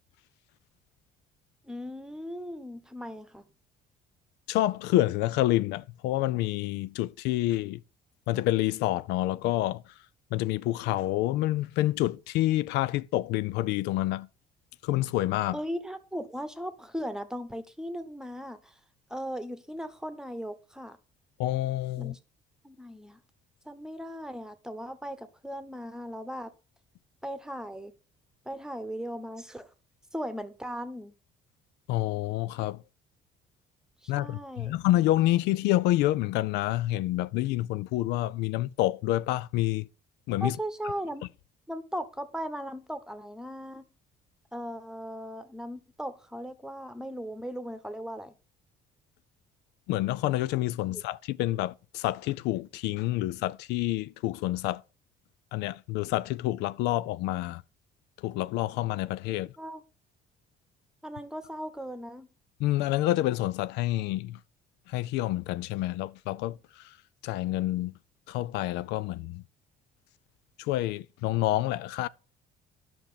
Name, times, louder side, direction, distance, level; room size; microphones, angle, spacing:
voice 1, 1.6-3.5 15.5-18.7 19.1-21.0 22.0-22.2 22.6-23.2 23.6-26.5 27.2-27.9 28.4-29.7 30.1-31.1 34.0-34.8 40.4-41.2 41.7-43.9 44.5-48.3 50.9-51.0 59.6-59.8 61.0-62.3, equal, 5° right, 1.1 m, -38 dB
voice 2, 4.5-7.8 8.3-9.8 10.3-14.3 14.8-15.6 21.4-22.1 31.9-32.8 34.1-39.9 40.3-40.6 49.9-54.8 55.5-57.6 58.2-59.5 62.6-64.4 64.9-66.6 67.2-67.9 68.3-69.4 70.6-72.1, left 15 dB, 90° left, 0.4 m, -28 dB
10.5 x 6.0 x 5.0 m
cardioid pair, 110°, 17 cm